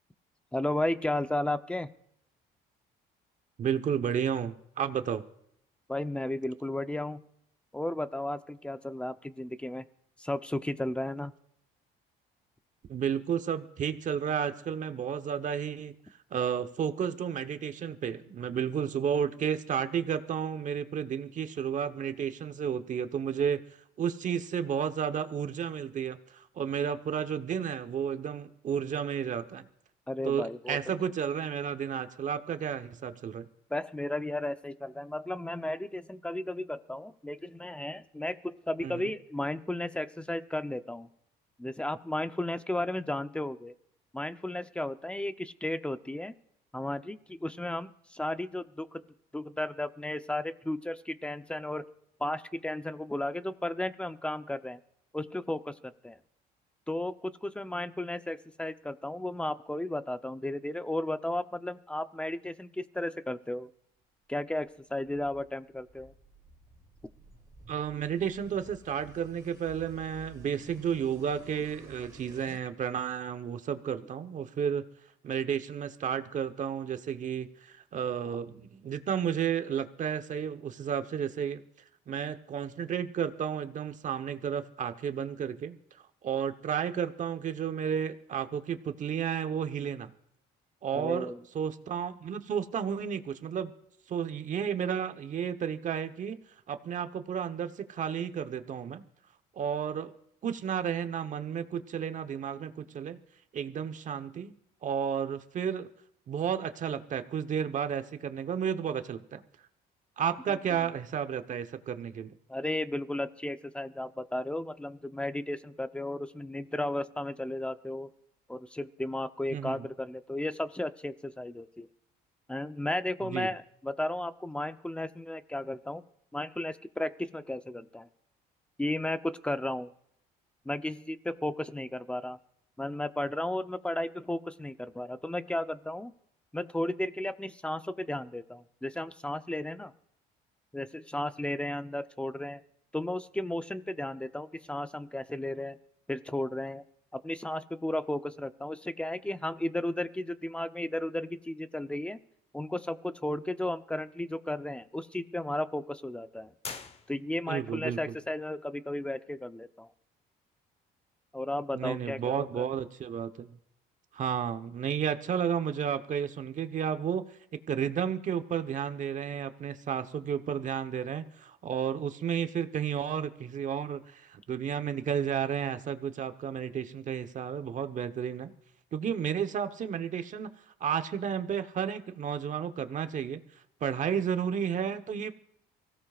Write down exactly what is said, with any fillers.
Hello भाई, क्या हाल चाल है आपके। बिल्कुल बढ़िया हूँ। आप बताओ। भाई मैं भी बिल्कुल बढ़िया हूँ। और बताओ आजकल क्या चल रहा है आपकी जिंदगी में। सब सुखी चल रहा है ना। बिल्कुल सब ठीक चल रहा है। आजकल मैं बहुत ज़्यादा ही फोकस्ड हूँ मेडिटेशन पे। मैं बिल्कुल सुबह उठ के स्टार्ट ही करता हूँ, मेरे पूरे दिन की शुरुआत मेडिटेशन से होती है, तो मुझे उस चीज़ से बहुत ज़्यादा ऊर्जा मिलती है। और मेरा पूरा जो दिन है वो एकदम ऊर्जा में ही जाता है। अरे तो भाई बहुत ऐसा कुछ अच्छा। चल रहा है मेरा दिन आजकल। आपका क्या हिसाब चल रहा है? बस मेरा भी यार ऐसा ही चल रहा है। मतलब मैं मेडिटेशन कभी कभी करता हूँ, लेकिन मैं है मैं कुछ कभी कभी हम्म। माइंडफुलनेस एक्सरसाइज कर लेता हूँ। जैसे आप माइंडफुलनेस के बारे में जानते होगे। माइंडफुलनेस क्या होता है, ये एक स्टेट होती है हमारी कि उसमें हम सारी जो दुख दुख दर्द, अपने सारे फ्यूचर्स की टेंशन और पास्ट की टेंशन को भुला के जो प्रेजेंट में हम काम कर रहे हैं उस पर फोकस करते हैं। तो कुछ कुछ मैं माइंडफुलनेस एक्सरसाइज करता हूँ, वो मैं आपको भी बताता हूँ धीरे धीरे। और बताओ आप, मतलब आप मेडिटेशन किस तरह से करते हो। क्या क्या एक्सरसाइजेज आप अटेम्प्ट करते हो। मेडिटेशन तो ऐसे स्टार्ट करने के पहले मैं बेसिक जो योगा के अ, चीज़ें हैं, प्राणायाम, वो सब करता हूँ और फिर मेडिटेशन में स्टार्ट करता हूँ। जैसे कि अ, जितना मुझे लगता है सही उस हिसाब से, जैसे मैं कंसंट्रेट करता हूँ एकदम सामने की तरफ आंखें बंद करके, और ट्राई करता हूँ कि जो मेरे आंखों की पुतलियां हैं वो हिले ना। अरे और सोचता हूँ, मतलब सोचता हूँ ही नहीं कुछ, मतलब सो ये मेरा ये तरीका है कि अपने आप को पूरा अंदर से खाली ही कर देता हूँ मैं। और कुछ ना रहे, ना मन में कुछ चले ना दिमाग में कुछ चले, एकदम शांति। और फिर बहुत अच्छा लगता है कुछ देर बाद ऐसे करने के बाद, मुझे तो बहुत अच्छा लगता है। आपका क्या बिल्कुल। हिसाब रहता है ये सब करने के लिए? अरे बिल्कुल अच्छी एक्सरसाइज आप बता रहे हो। मतलब जो मेडिटेशन कर रहे हो और उसमें निद्रा अवस्था में चले जाते हो और सिर्फ दिमाग को हम्म। एकाग्र कर लेते हो, ये सबसे अच्छी एक्सरसाइज होती है। हैं? मैं देखो, जी। मैं बता रहा हूँ आपको माइंडफुलनेस में मैं क्या करता हूँ। माइंडफुलनेस की प्रैक्टिस में कैसे करता हूँ कि मैं कुछ कर रहा हूँ, मैं किसी चीज पे फोकस नहीं कर पा रहा। मैं मैं पढ़ रहा हूँ और मैं पढ़ाई पे फोकस नहीं कर पा रहा, तो मैं क्या करता हूँ, मैं थोड़ी देर के लिए अपनी सांसों पे ध्यान देता हूँ। जैसे हम सांस ले रहे हैं ना, जैसे सांस ले रहे हैं अंदर छोड़ रहे हैं, तो मैं उसके मोशन पे ध्यान देता हूँ कि सांस हम कैसे ले रहे हैं फिर छोड़ रहे हैं। अपनी सांस पे पूरा फोकस रखता हूँ। इससे क्या है कि हम इधर उधर की जो दिमाग में इधर उधर की चीजें चल रही है उनको सबको छोड़ के जो हम करंटली जो कर रहे हैं उस चीज पे हमारा फोकस हो जाता है। तो ये बिल्कुल माइंडफुलनेस बिल्कुल। एक्सरसाइज मैं कभी कभी बैठ के कर लेता हूँ। और आप नहीं बताओ क्या नहीं, क्या बहुत होता है। बहुत अच्छी बात है। हाँ नहीं, ये अच्छा लगा मुझे आपका ये सुन के कि आप वो एक रिदम के ऊपर ध्यान दे रहे हैं, अपने सांसों के ऊपर ध्यान दे रहे हैं, और उसमें ही फिर कहीं और किसी और दुनिया में निकल जा रहे हैं। ऐसा कुछ आपका मेडिटेशन का हिसाब है, बहुत बेहतरीन है। क्योंकि मेरे हिसाब से मेडिटेशन आज के टाइम पे हर एक नौजवान को करना चाहिए। पढ़ाई जरूरी है तो ये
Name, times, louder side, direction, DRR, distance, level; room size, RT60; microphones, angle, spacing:
voice 1, 0.5-1.9 5.9-7.2 7.7-9.8 10.2-11.3 30.1-30.8 33.7-41.1 41.6-43.7 44.1-46.3 46.7-49.0 49.3-51.9 52.2-54.8 55.1-56.2 56.9-63.7 64.3-66.1 90.9-91.4 110.5-110.8 112.5-118.1 118.5-121.9 122.5-126.0 126.3-128.1 128.8-129.9 130.6-132.4 132.8-136.1 136.5-139.9 140.7-142.6 142.9-145.8 146.1-146.8 147.1-152.2 152.5-156.5 157.1-159.9 161.3-162.5, left 1 dB, 5° left, 10 dB, 0.8 m, -34 dB
voice 2, 3.6-5.2 12.9-15.9 16.3-23.6 24.0-29.7 30.2-33.5 38.8-39.1 67.7-74.9 75.2-81.6 82.1-85.8 86.2-90.1 90.8-93.7 94.1-96.4 96.7-99.0 99.5-100.1 100.4-103.2 103.5-104.6 104.8-105.9 106.3-109.4 110.2-112.4 119.5-119.9 123.2-123.5 157.5-158.1 161.7-163.6 164.1-167.2 167.7-178.5 178.9-180.5 180.8-183.4 183.8-185.3, right 8 dB, 50° right, 9 dB, 1.2 m, -32 dB
sound 1, 64.7-72.7, right 2 dB, 20° right, 3.2 m, -54 dB
sound 2, 156.6-157.6, left 5 dB, 35° left, 1.2 m, -43 dB
24.0 x 16.5 x 2.5 m, 0.72 s
cardioid pair, 110°, 17 cm